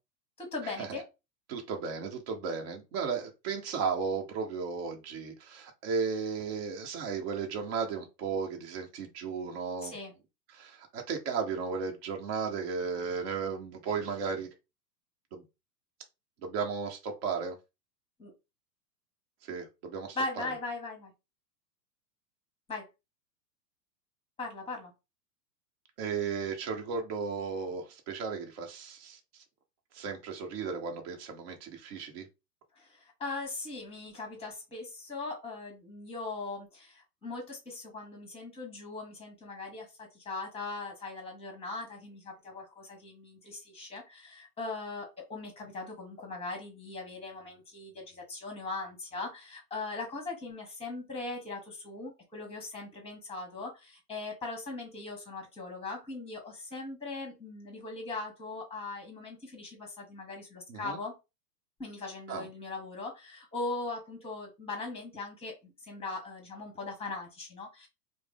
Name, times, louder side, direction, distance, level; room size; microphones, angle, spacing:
voice 1, 0.4-1.0 9.8-10.1 18.2-18.3 20.1-21.1 22.7-22.9 24.4-24.9 32.7-61.1 61.8-67.9, left 3 dB, 10° left, 1.5 m, -40 dB
voice 2, 1.5-10.0 10.5-14.5 15.3-15.4 16.4-17.6 19.4-20.5 26.0-29.2 29.9-32.2 60.7-61.0 62.3-62.5, right 5 dB, 40° right, 0.9 m, -35 dB
4.7 x 2.0 x 3.5 m
figure-of-eight pair, 105°, 50 cm